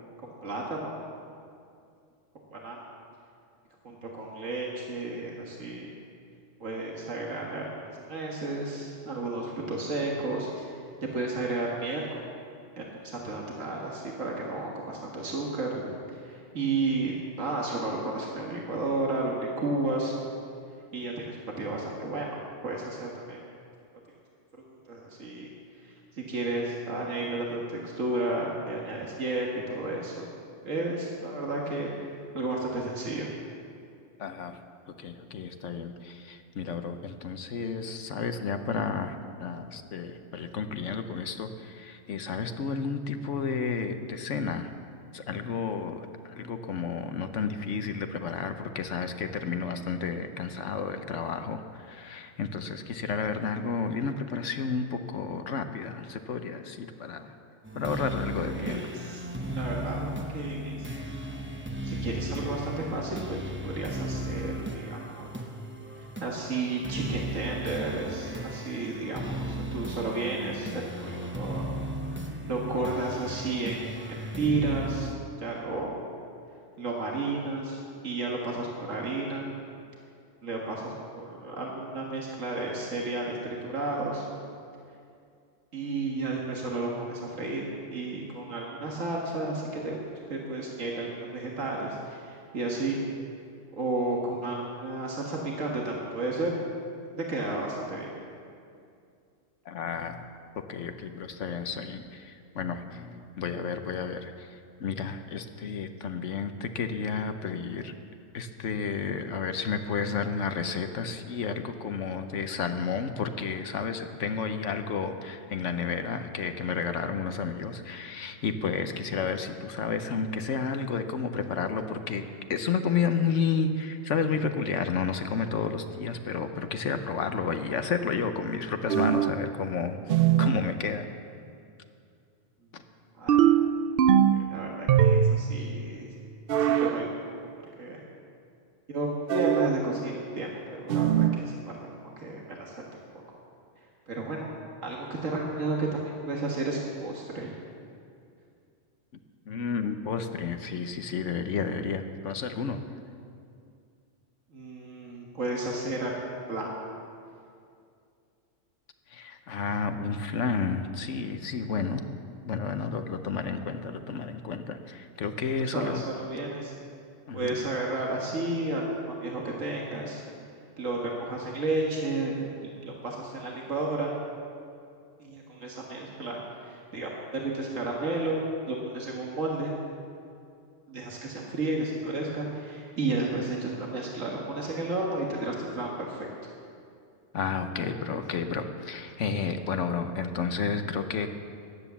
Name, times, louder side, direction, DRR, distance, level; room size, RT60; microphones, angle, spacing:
voice 1, 0.2-1.0 2.5-2.8 3.8-5.9 6.6-10.7 11.1-12.2 12.8-20.2 20.9-23.4 24.9-25.5 25.8-25.9 26.3-30.3 30.6-31.9 32.3-33.3 58.6-59.2 59.5-60.9 61.8-65.3 66.0-71.7 72.5-75.1 75.4-76.0 76.8-79.4 80.4-84.3 85.7-87.7 87.9-93.0 93.8-96.5 97.2-98.1 133.2-133.4 134.3-136.2 136.6-137.4 137.8-138.0 138.9-141.8 142.2-142.8 143.1-143.2 144.1-144.5 144.8-145.9 146.3-147.6 154.5-156.7 165.6-166.7 167.3-170.2 170.8-174.1 175.2-178.4 178.7-179.7 180.9-186.3, right 2 dB, 90° right, -2 dB, 2.0 m, -32 dB
voice 2, 34.2-34.6 35.0-44.7 45.1-57.3 57.7-59.1 99.7-100.3 100.6-104.5 104.8-107.9 108.3-122.2 122.5-131.0 132.7-132.8 149.5-152.8 159.1-162.0 162.5-166.0 167.3-167.6 187.3-191.3, left 6 dB, 75° left, 8 dB, 1.2 m, -31 dB
sound 1, 57.6-75.1, right 1 dB, 10° right, 0.9 m, -36 dB
Menu sounds, 128.9-129.4 130.1-130.6 133.3-134.5 134.9-135.5 136.5-137.0 139.3-139.8 140.9-141.4, right 9 dB, 60° right, 0.6 m, -21 dB
15.0 x 10.5 x 7.1 m, 2.4 s
omnidirectional pair, 1.3 m